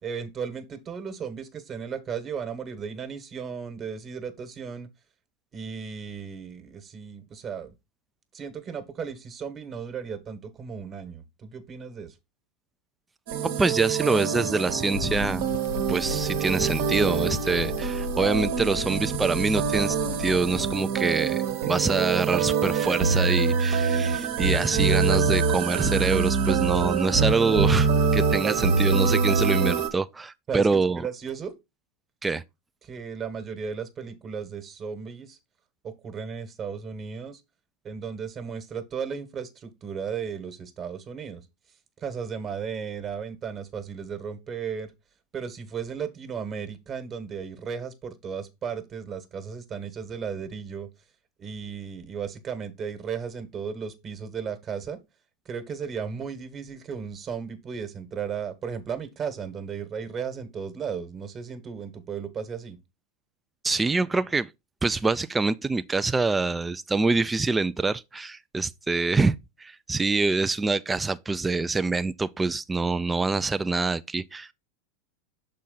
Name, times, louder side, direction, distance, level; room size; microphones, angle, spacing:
voice 1, 0.0-4.9 5.5-7.7 8.3-12.2 28.4-28.6 30.5-31.5 32.8-35.4 35.8-37.4 37.8-41.4 42.0-44.9 45.3-50.9 51.4-55.0 55.4-62.8, right 6 dB, 35° right, 1.3 m, -35 dB
sound 1, 13.3-29.9, right 6 dB, 65° right, 1.1 m, -25 dB
voice 2, 13.4-15.5 15.9-31.0 32.2-32.4 63.6-64.5 64.8-74.5, right 3 dB, 15° right, 0.3 m, -25 dB
sound 2, 14.9-20.8, left 7 dB, 75° left, 0.4 m, -35 dB
6.3 x 4.3 x 3.8 m
hypercardioid pair, 110°, 0 cm